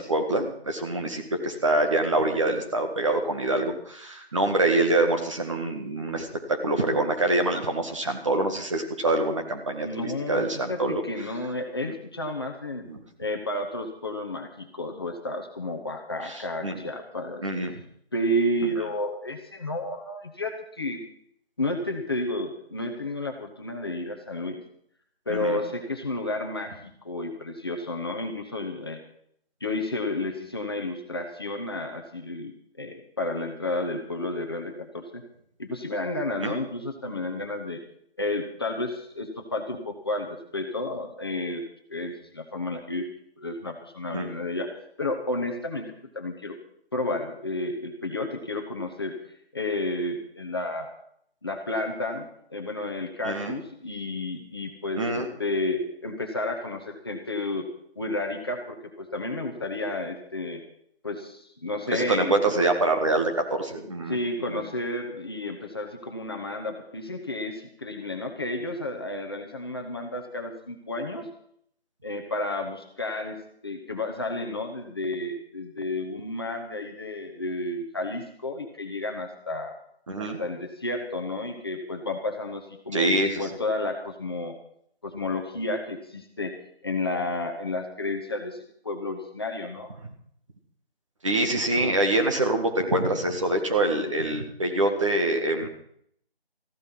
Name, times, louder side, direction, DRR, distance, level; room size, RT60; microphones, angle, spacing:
voice 1, 0.0-9.9 10.3-11.0 11.8-11.9 12.9-13.0 16.2-16.8 17.4-17.7 18.6-18.7 25.3-25.6 36.4-36.5 44.1-44.3 53.2-53.5 55.0-55.3 61.9-64.2 64.5-64.6 80.1-80.4 82.9-83.4 91.2-95.7, right 2 dB, 30° right, 4 dB, 1.8 m, -25 dB
voice 2, 9.8-12.8 13.2-17.4 18.1-21.0 21.6-24.6 25.3-29.0 29.6-35.2 35.6-37.8 38.2-41.6 41.9-43.1 43.4-45.9 46.1-46.6 46.9-49.1 49.5-50.9 51.4-57.7 58.0-60.6 61.0-62.5 64.1-71.3 72.0-73.4 73.6-79.7 80.4-84.6 85.0-86.5 86.8-89.9, left 2 dB, 25° left, 3 dB, 1.2 m, -31 dB
15.0 x 12.0 x 5.9 m, 0.67 s
figure-of-eight pair, 170°, 31 cm